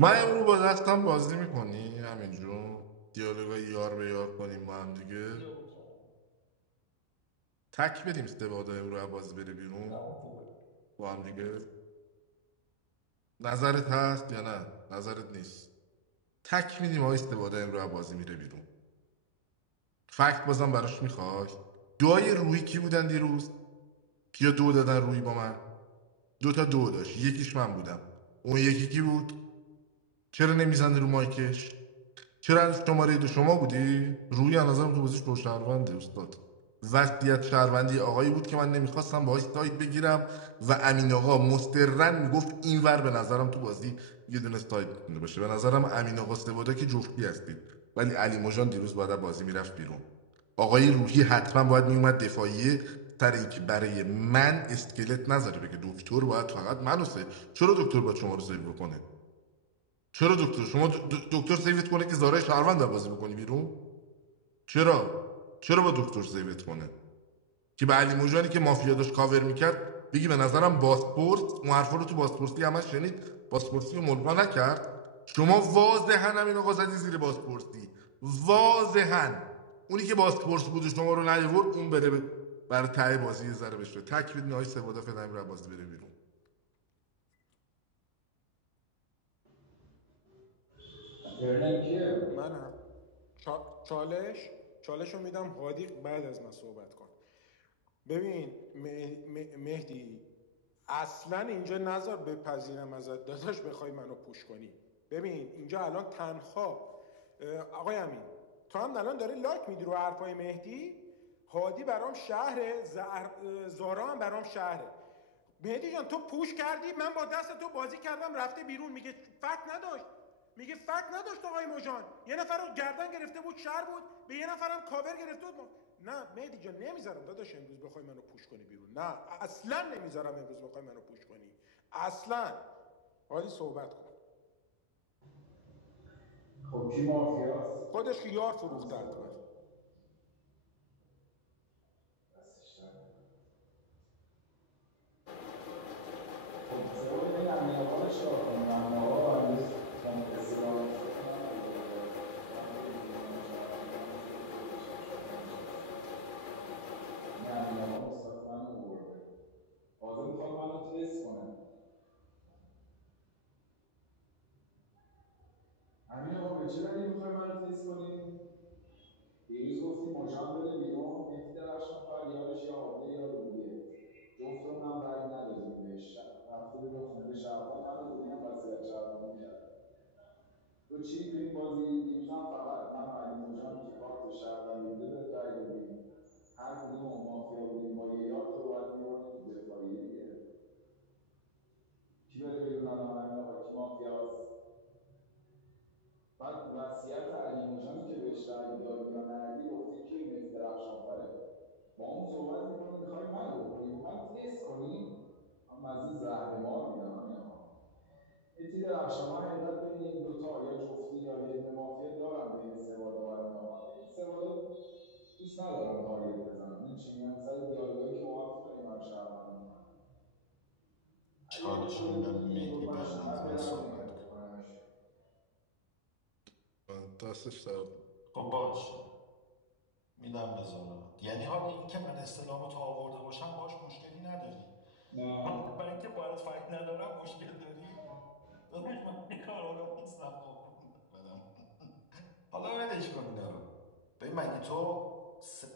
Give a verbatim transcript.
من امروز با دستم بازی میکنی همینجور دیالوگا یار به یار کنیم با هم دیگه. تک بدیم استفاده امروز بازی بره بیرون با هم دیگه. نظرت هست یا نه؟ نظرت نیست؟ تک میدیم آقای استفاده امروز بازی میره بیرون. فکت بازم براش میخوای؟ دوای روی کی بودن دیروز؟ کیا دو دادن روی با من؟ دو تا دو داشت، یکیش من بودم. اون یکی کی بود؟ چرا نمیزنه رو مایکش؟ چرا از شماره دو شما بودی؟ روی از نظرم تو بازیش پرشهرونده استاد. وضعیت شهروندی آقایی بود که من نمیخواستم باهاش سایت بگیرم و امین آقا مسترن میگفت اینور به نظرم تو بازی یه دونه سایت میتونه باشه. به نظرم امین آقا استفاده که جفتی هستید، ولی علی موجان دیروز بعد بازی میرفت بیرون. آقای روحی حتما باید میومد دفاعیه سر اینکه برای من اسکلت نذاره، بگه دکتر باید فقط منو سیو. چرا دکتر باید شما رو سیو بکنه؟ چرا دکتر شما دکتر سیوت کنه که زارای شهروند بازی بکنی بیرون؟ چرا چرا با دکتر سیوت کنه که به علی موجانی که مافیا داشت کاور میکرد بگی به نظرم باسپورت؟ اون حرفا رو تو باسپورتی همش شنید، باسپورتی رو ملغا نکرد. شما واضحا همین آقا زدی زیر باسپورتی، واضحا اونی که باسپورت بود شما رو نیاورد اون بره برای ته بازی یه ذره بشه. تک بدین آقای استفاده فعلا رو بازی بره بیرون. منم چا... چالش چالش رو میدم هادی بعد از من صحبت کن. ببین مه... مهدی اصلا اینجا نذار بپذیرم ازت داداش بخوای منو پوش کنی. ببین اینجا الان تنها آقای امین تو هم الان داره لایک میدی رو حرفای مهدی. هادی برام شهره، زهر... زارا هم برام شهره. مهدی جان تو پوش کردی، من با دست تو بازی کردم رفته بیرون، میگه فکت نداشت، میگه فکت نداشت آقای موجان. یه نفر رو گردن گرفته بود شهر بود، به یه نفرم کاور گرفته بود. نه مهدی جان نمیذارم داداش امروز بخوای منو پوش کنی بیرون. نه اصلا نمیذارم امروز بخوای منو پوش کنی اصلا. هادی صحبت کن. خب کی مافیاست؟ خودش که یار فروخته حتما. همین آقا به چه دلیل میخوای منو تست کنی؟ دیروز گفتی مژان بره بیرون، مهدی درخشانفر یارش یا هادی یا روحیه، جفتمون هم رأی ندادیم بهش، رفته بیرون خونده شهروند، من و روحی هم وصیت شهروندی کردم. تو چی تو این بازی دیروز هم فقط من و علی موجان که کارت شهروندی بوده بهت رأی دادیم، هر کدوم مافیا بودیم با یه یار تو رو باید می‌بردیم تو دفاعیه دیگه. کی بره بیرون الان همین آقا کی مافیاست؟ بعد وصیت علی موجانی که بهش رأی داد یا ندی گفتی که مهدی درخشانفره. با اون صحبت می‌کنی می‌خوای منو بکنی، من تست کنی؟ من مزید زهرمار میدم همین آقا. مهدی درخشانفر اینقدر بین این دوتا یا جفتی یا یه دونه مافیا دارم بین سوادا و همین آقا. سوادا دوست ندارم تارگت بزنم. این چی میگم سر دیالوگایی که ما هم کنیم من شهروند می‌کنم. چالش میدم مهدی بعد از من صحبت کنم. دستش دارم. خب باش میدم به زارا. یعنی حالا این که من استلام تو آورده باشم باش مشکلی نداری؟ نه برای اینکه باید فکر ندارم مشکل داری؟ داداش من این کار رو نیستم. حالا ولش کن اینا رو. ببین مگه تو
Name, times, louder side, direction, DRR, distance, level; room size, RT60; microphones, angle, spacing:
voice 1, 0.0-2.8 3.1-5.4 7.7-10.0 11.0-11.6 13.4-15.6 16.4-18.6 20.1-21.5 22.0-23.5 24.3-25.6 26.4-28.0 28.4-29.2 30.3-31.7 32.4-36.3 36.8-47.6 48.0-50.0 50.6-59.0 60.1-63.7 64.7-65.1 65.6-66.9 67.8-69.7 70.1-73.1 73.5-74.8 75.3-77.9 78.2-79.4 79.9-82.2 82.7-86.0 226.9-227.9, right 9 dB, 80° right, 12 dB, 1.0 m, -27 dB
voice 2, 5.3-6.1 9.8-10.4 221.5-224.2 228.3-229.1 230.2-235.1 235.4-238.0 238.7-243.6 244.2-245.7, left 2 dB, 30° left, 2 dB, 1.4 m, -41 dB
voice 3, 90.7-92.2 135.2-138.0 138.7-139.3 142.3-143.2 145.3-145.4 146.6-152.1 152.5-155.6 157.4-159.2 160.0-161.5 162.4-162.6 166.1-168.3 168.9-173.7 174.1-179.6 180.2-180.3 180.9-185.9 186.6-190.3 192.3-194.2 196.4-201.3 202.0-205.1 205.7-207.6 208.1-208.2 208.5-219.8 221.4-224.6 235.1-235.5 237.8-238.6, equal, 35° right, -8 dB, 2.7 m, -38 dB
voice 4, 92.3-92.7 93.5-93.6 93.9-94.5 94.8-96.9 98.1-100.2 100.9-104.7 105.1-106.8 107.4-108.3 108.7-110.9 111.5-114.9 115.6-120.0 120.6-125.7 126.0-131.5 131.9-132.6 133.3-133.9 137.9-139.3, left 8 dB, 80° left, 11 dB, 1.1 m, -38 dB
sound 1, 145.3-158.0, left 5 dB, 50° left, 0.7 m, -42 dB
12.0 x 7.0 x 5.4 m, 1.5 s
omnidirectional pair, 1.4 m